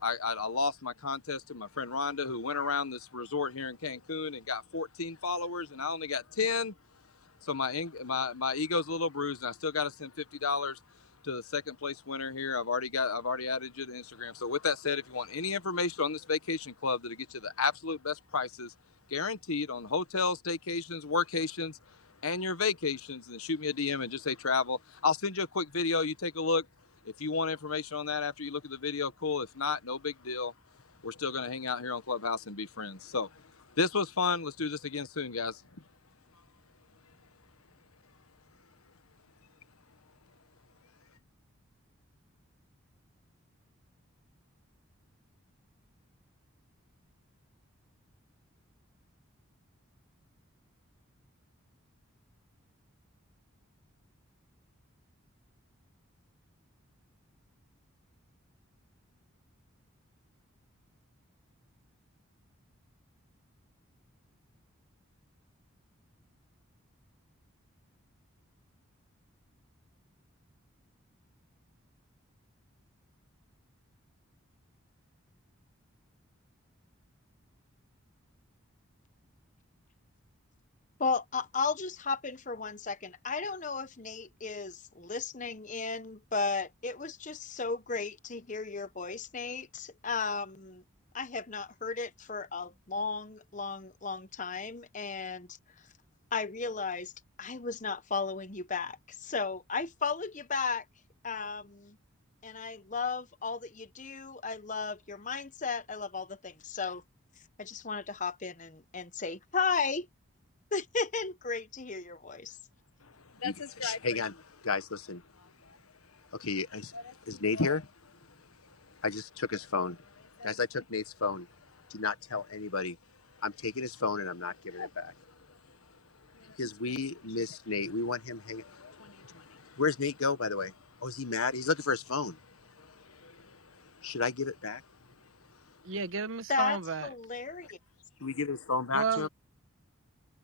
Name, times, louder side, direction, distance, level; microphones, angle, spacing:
voice 1, 0.0-6.7 7.4-10.8 11.2-18.7 19.1-21.8 22.2-26.7 27.0-30.5 31.0-33.3 33.8-35.6 113.3-115.8 116.3-117.9 119.0-120.0 120.4-121.5 121.9-123.0 123.4-125.1 126.3-130.7 131.0-132.4 132.8-134.8 138.2-139.3, left 4 dB, 90° left, 1.4 m, -32 dB
voice 2, 81.0-90.8 91.1-95.5 96.3-97.1 97.4-100.8 101.2-102.0 102.4-107.0 107.6-110.1 110.7-112.6 136.5-137.7, left 4 dB, 35° left, 1.0 m, -34 dB
voice 3, 135.8-137.1 138.9-139.3, right 5 dB, 65° right, 1.2 m, -32 dB
head